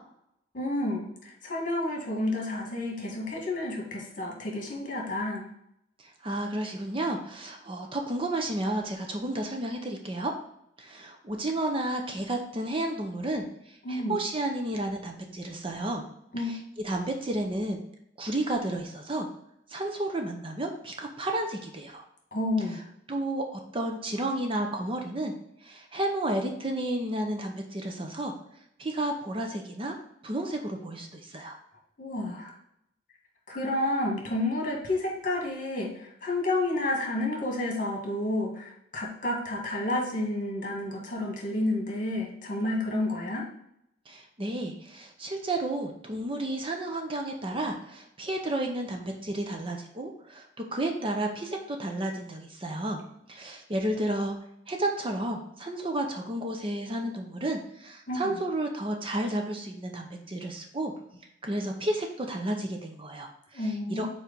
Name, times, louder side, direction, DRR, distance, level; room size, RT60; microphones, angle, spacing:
voice 1, 0.5-5.5 13.8-14.2 16.3-16.5 22.3-22.8 32.0-32.5 33.5-43.5 58.1-58.3 63.5-64.1, left 1 dB, 45° left, -1 dB, 1.7 m, -30 dB
voice 2, 6.0-10.3 10.8-16.0 16.4-16.6 16.8-17.8 18.2-19.3 19.7-22.0 23.1-25.3 25.6-28.3 28.8-30.0 30.2-31.5 44.1-53.0 53.3-54.4 54.7-60.9 61.4-64.1, right 1 dB, 30° right, 3 dB, 0.7 m, -32 dB
4.8 x 4.3 x 5.2 m, 0.76 s
head